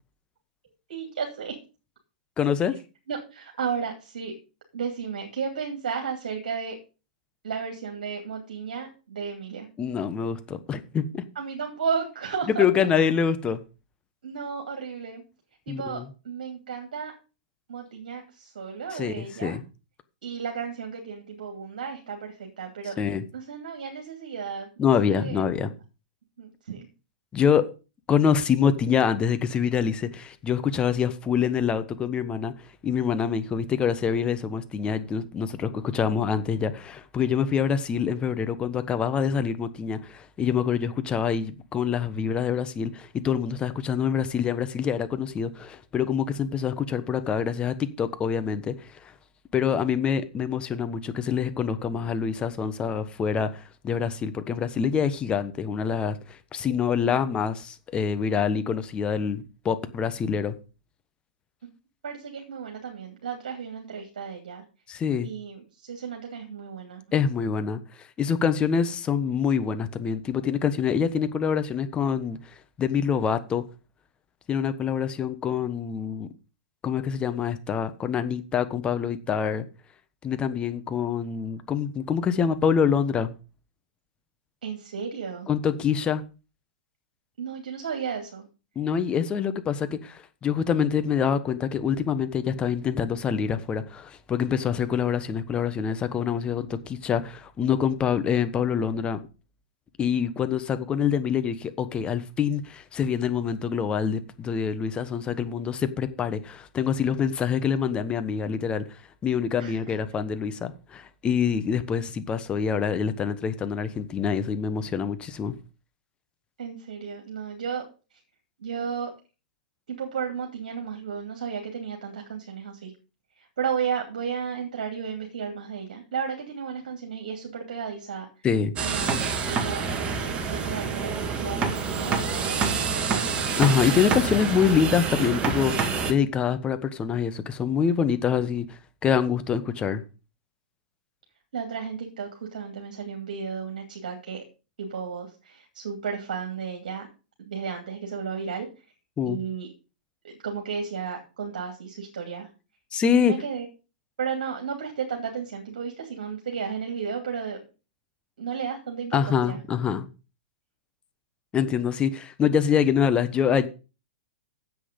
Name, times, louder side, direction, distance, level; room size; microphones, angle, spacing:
voice 1, 0.9-1.6 3.1-4.3 4.7-6.8 7.4-9.7 11.3-12.7 14.2-15.2 15.7-17.1 17.7-19.6 20.2-23.0 23.3-25.4 26.4-26.9 62.0-64.6 65.2-67.0 84.6-85.5 87.4-88.4 109.6-110.0 116.6-117.8 118.1-118.2 118.6-119.1 119.9-122.9 123.4-128.3 128.8-129.2 129.5-129.8 130.2-133.5 141.5-144.4 144.8-147.1 147.4-148.7 149.3-149.7 150.2-152.5 153.1-153.7 154.2-157.6 158.4-159.6, right 6 dB, 65° right, 2.6 m, -33 dB
voice 2, 2.4-2.8 9.8-11.2 12.6-13.6 15.7-16.0 18.9-19.6 23.0-23.2 24.8-25.7 27.3-27.6 28.1-32.5 32.8-48.9 49.5-60.5 64.9-65.3 67.1-72.4 72.8-73.6 74.5-76.3 76.8-79.6 80.2-83.3 85.5-86.2 88.7-99.2 100.0-108.8 109.2-115.5 128.4-128.7 133.6-140.0 149.2-149.4 152.9-153.3 159.1-160.1 161.5-163.7, left 7 dB, 20° left, 1.2 m, -25 dB
sound 1, 128.8-136.1, right 5 dB, 25° right, 1.9 m, -27 dB
10.0 x 7.7 x 5.3 m
figure-of-eight pair, 105°, 5 cm